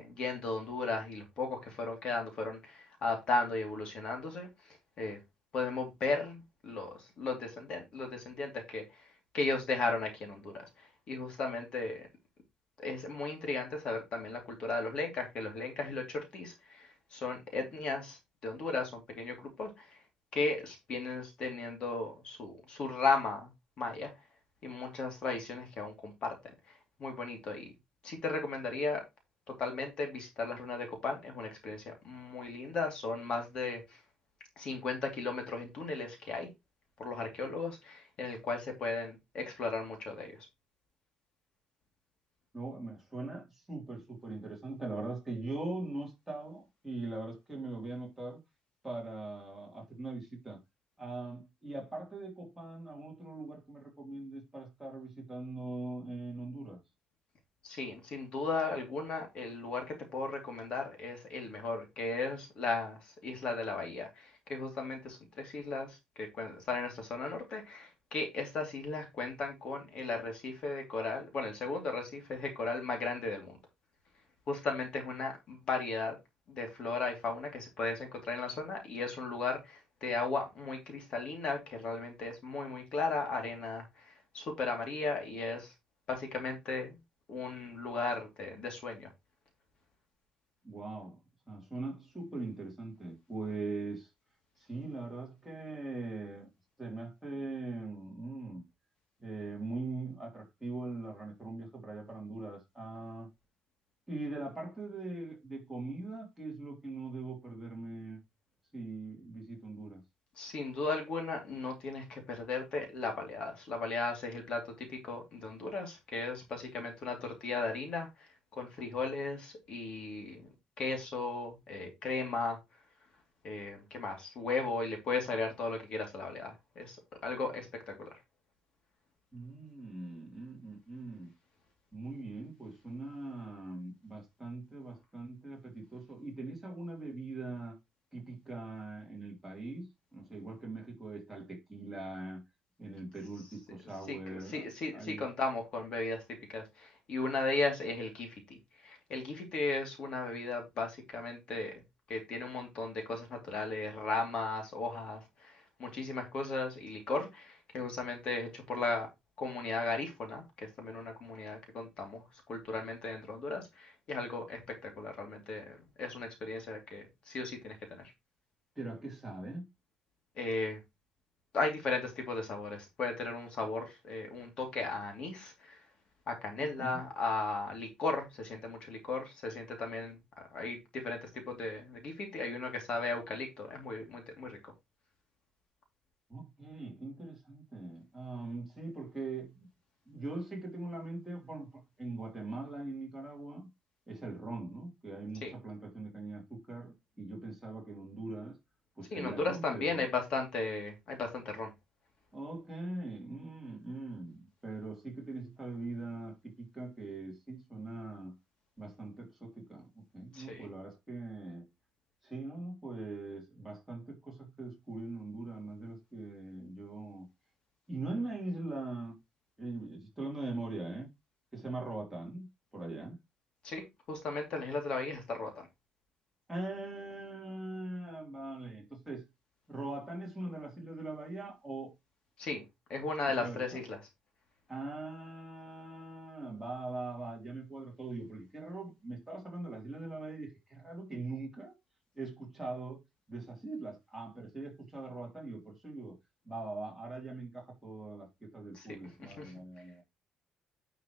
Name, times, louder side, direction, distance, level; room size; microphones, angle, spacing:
voice 1, 0.0-5.2 5.5-9.1 9.3-12.1 12.8-20.0 20.3-23.5 23.8-24.1 24.6-26.4 26.7-27.7 28.0-29.0 29.5-34.0 34.6-36.5 37.0-40.4 57.6-73.5 74.5-76.2 76.5-85.7 86.1-86.9 87.3-89.1 110.4-120.4 120.8-122.6 123.4-127.0 127.2-128.2 144.1-148.4 148.8-151.8 152.1-159.1 159.4-162.2 162.5-168.1 170.4-170.8 171.5-175.8 176.3-180.2 180.5-184.6 195.4-195.5 199.1-201.7 210.3-210.7 223.6-225.5 232.4-232.6 232.9-234.0 248.7-248.9 249.2-249.5, left 3 dB, 45° left, 2.7 m, -36 dB
voice 2, 42.5-48.4 48.8-50.6 51.0-56.8 90.6-91.2 91.5-94.1 94.6-96.5 96.8-98.6 99.2-103.3 104.1-108.2 108.7-110.0 129.3-131.3 131.9-137.8 138.1-142.4 142.8-144.6 144.9-145.3 168.7-169.6 176.6-177.0 186.3-189.7 190.1-193.7 194.1-198.6 199.0-200.1 202.3-208.3 208.8-211.7 212.2-217.3 217.9-219.2 219.6-221.1 221.5-223.2 226.5-229.2 229.7-231.9 233.4-233.8 234.7-241.7 242.1-243.0 243.3-246.1 246.4-250.0, right 2 dB, 5° right, 3.2 m, -41 dB
10.0 x 5.9 x 3.1 m
cardioid pair, 165°, 2 cm